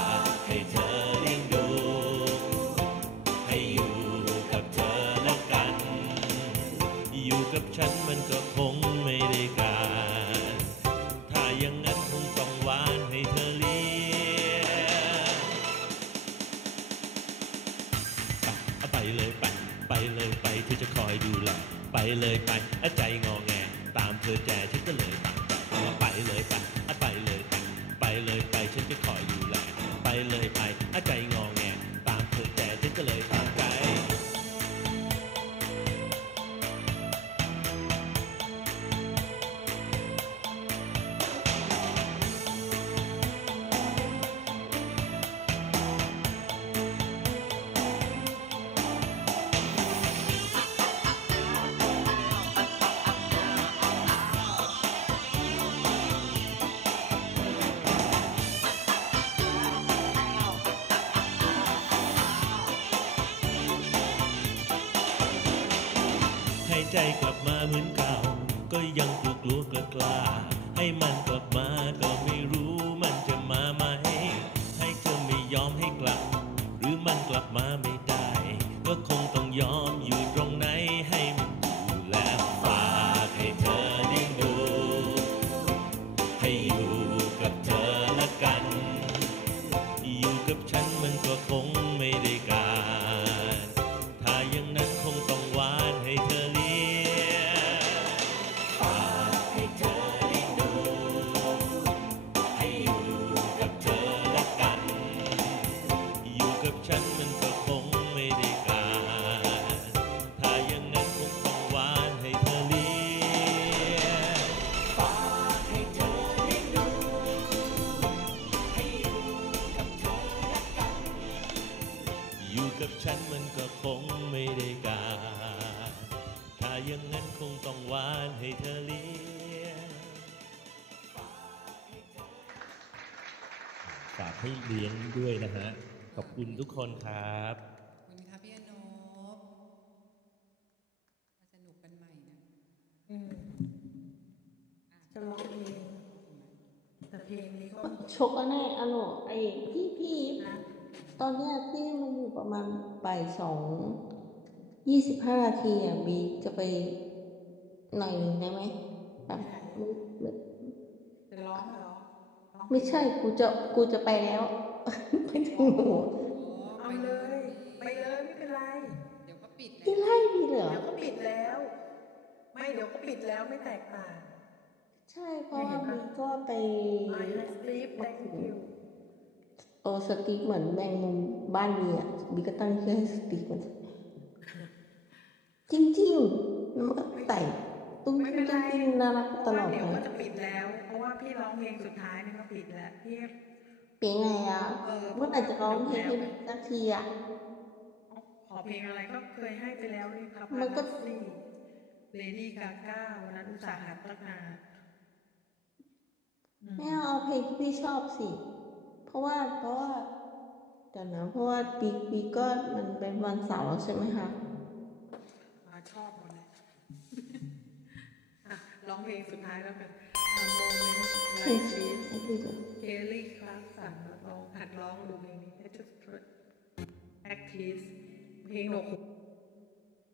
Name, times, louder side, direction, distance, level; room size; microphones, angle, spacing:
voice 1, 0.0-132.8 134.2-135.8 136.3-137.6, right 6 dB, 35° right, 0.6 m, -30 dB
Drum kit, 113.6-121.6, right 1 dB, 5° right, 4.1 m, -39 dB
voice 2, 132.4-137.0 138.1-139.6 141.5-142.4 145.3-145.5 146.1-146.5 166.4-168.1 169.3-169.9, right 6 dB, 60° right, 1.3 m, -48 dB
voice 3, 143.1-144.0 145.1-146.1 147.0-148.2 150.4-151.2 154.6-154.7 155.8-156.0 156.4-156.5 159.2-159.8 161.3-162.2 162.5-163.0 165.5-166.0 166.8-169.3 170.7-172.2 172.5-174.5 175.5-176.2 177.1-179.0 184.2-185.3 187.1-187.3 188.2-189.0 189.4-193.8 194.8-196.3 198.1-201.5 202.1-204.8 206.6-207.0 214.5-214.7 215.1-215.4 215.7-216.6 216.9-217.6 217.9-218.1 218.5-222.3 222.8-226.3 226.8-226.9 227.2-229.0, left 9 dB, 55° left, 0.6 m, -40 dB
voice 4, 148.0-150.3 151.2-154.0 154.9-156.9 157.9-158.7 159.3-159.5 159.8-160.3 160.6-160.7 162.7-164.5 164.9-166.1 169.8-170.8 175.1-177.5 178.0-178.1 178.3-178.5 179.8-183.9 185.7-186.4 186.7-187.6 188.1-190.0 194.0-194.8 195.1-197.1 200.5-200.9 206.8-208.4 209.1-210.1 210.9-214.4 221.4-221.8 222.1-222.6, left 2 dB, 15° left, 0.8 m, -30 dB
sound 1, 220.1-222.5, left 5 dB, 85° left, 1.6 m, -32 dB
21.5 x 8.6 x 5.1 m
cardioid pair, 90°, 20 cm